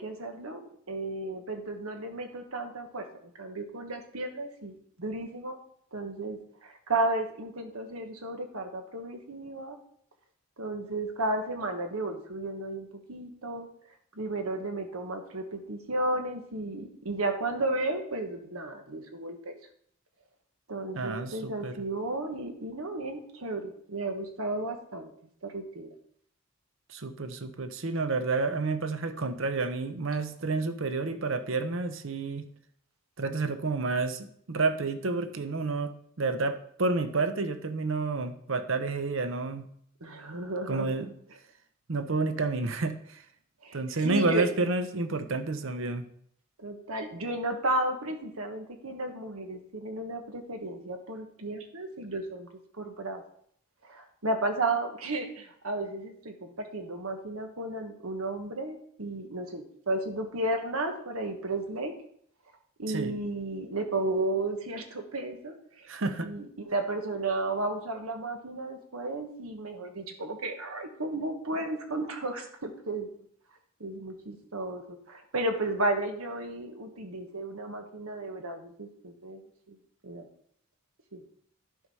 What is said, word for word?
hacerlo, eh, pero entonces no le meto tanta fuerza. En cambio con las piernas sí, durísimo. Entonces cada vez intento hacer sobrecarga progresiva. Entonces cada semana le voy subiendo ahí un poquito. Primero le meto más repeticiones y, y ya cuando veo, pues nada, le subo el peso. Entonces Ah, pues así súper, voy y, y no, bien, chévere. Me ha gustado bastante esta rutina. súper, súper. Sí, no, la verdad, a mí me pasa al contrario. A mí más tren superior y para piernas, sí, trato de hacerlo como más rapidito porque no, no, la verdad, por mi parte, yo termino fatal ese día, ¿no? Como de- no puedo ni caminar. Entonces, no, Sí, igual yo, las piernas importantes también. total, yo he notado precisamente que las mujeres tienen una preferencia por piernas y los hombres por brazos. Me ha pasado que a veces estoy compartiendo máquina con an- un hombre y no sé, estoy haciendo piernas por ahí, press leg, Sí. y le pongo cierto peso y, y la persona va a usar la máquina después y mejor dicho, como que, ay, ¿cómo puedes con todo este peso? Es muy chistoso. Pero pues vaya yo y utilice una máquina de brazos después de eso, sí, pero sí.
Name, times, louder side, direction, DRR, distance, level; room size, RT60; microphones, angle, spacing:
voice 1, 0.0-3.1 3.4-5.6 5.9-9.8 10.6-13.7 14.1-19.5 20.7-25.1 25.4-25.9 30.1-30.2 40.0-41.1 43.6-44.5 46.6-53.2 53.8-61.9 62.8-65.9 66.2-73.1 73.8-79.4 79.7-79.8 80.0-80.3 81.1-81.2, right 2 dB, 85° right, 5 dB, 1.4 m, -33 dB
voice 2, 20.9-21.7 26.9-32.5 33.2-39.6 40.7-41.1 41.9-43.2 43.7-46.0 62.9-63.1 65.9-66.3, right 3 dB, 65° right, 9 dB, 0.8 m, -30 dB
11.5 x 4.8 x 5.5 m, 0.66 s
head